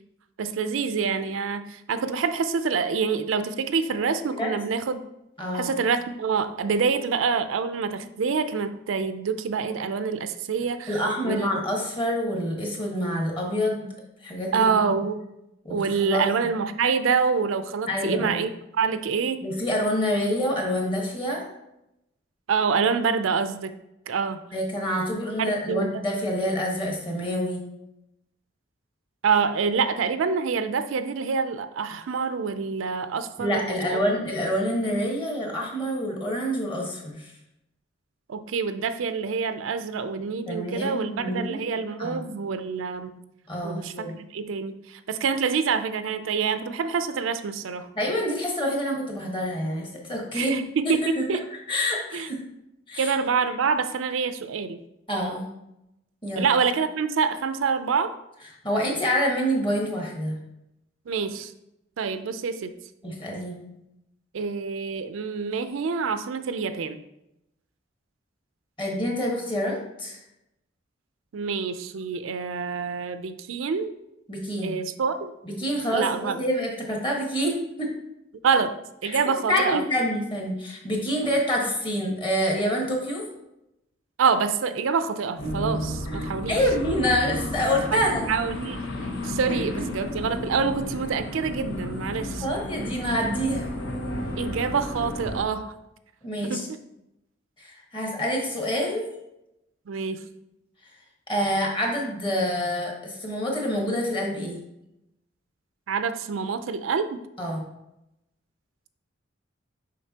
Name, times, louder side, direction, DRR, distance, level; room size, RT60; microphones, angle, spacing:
voice 1, 0.4-5.0 5.5-10.9 11.2-11.5 14.5-15.2 15.7-19.4 22.5-23.7 24.1-24.4 25.4-25.9 29.2-34.3 38.3-43.2 43.6-47.9 50.3-51.4 52.1-52.3 53.0-54.8 56.4-58.1 61.1-61.5 62.0-62.7 64.3-67.0 71.3-73.9 74.6-75.3 75.9-76.4 78.4-79.8 84.2-86.6 87.9-88.0 88.3-88.8 89.2-92.4 94.4-95.7 96.4-96.8 99.9-100.3 105.9-107.2, right 5 dB, 80° right, 10 dB, 0.4 m, -26 dB
voice 2, 5.4-5.7 10.9-13.9 14.2-15.0 15.6-16.2 17.9-18.4 19.4-21.4 24.5-27.6 33.4-37.3 40.5-41.6 42.0-42.2 43.5-44.2 47.9-50.6 50.8-51.2 51.7-52.4 52.9-53.1 55.1-55.5 56.2-56.5 58.6-60.4 63.0-63.7 68.8-70.2 74.3-74.8 75.4-77.9 79.0-79.2 79.5-83.2 86.1-88.4 92.4-93.7 96.2-96.7 97.6-99.1 101.3-104.6 107.4-107.6, equal, 25° left, -1 dB, 1.4 m, -27 dB
sound 1, 85.4-95.4, left 1 dB, 75° left, 1.1 m, -32 dB
6.6 x 5.2 x 2.8 m, 0.86 s
head